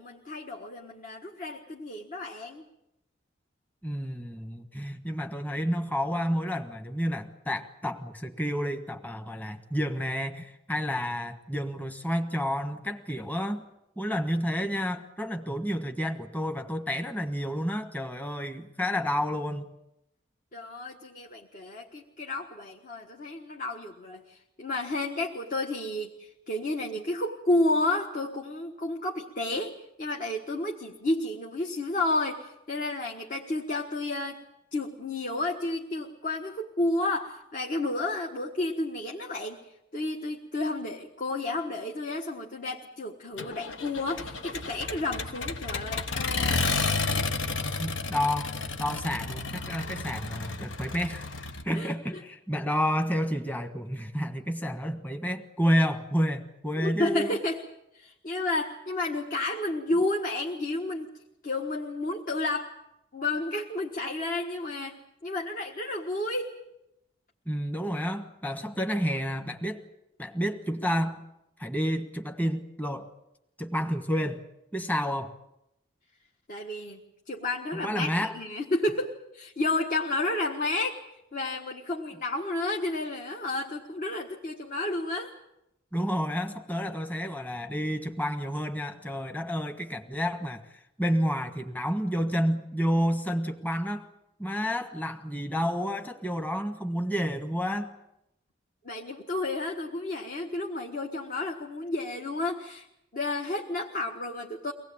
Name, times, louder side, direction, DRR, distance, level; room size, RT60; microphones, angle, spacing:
voice 1, 0.0-2.6 20.5-34.4 34.7-39.6 39.9-46.7 51.7-52.2 56.8-57.6 57.9-61.1 61.4-62.8 63.1-66.6 76.5-77.0 77.3-81.0 81.3-85.3 98.8-102.9 103.1-104.7, left 2 dB, 45° left, 1 dB, 1.6 m, -31 dB
voice 2, 3.8-13.6 14.0-19.7 47.6-51.3 51.6-57.4 67.5-69.9 70.2-71.2 71.6-73.1 73.6-74.4 74.7-75.4 77.7-78.4 85.9-94.1 94.4-97.9, equal, 10° left, 6 dB, 1.3 m, -30 dB
Accelerating revving vroom, 43.4-51.6, left 3 dB, 85° left, 1.3 m, -32 dB
24.0 x 18.5 x 8.6 m, 0.85 s
head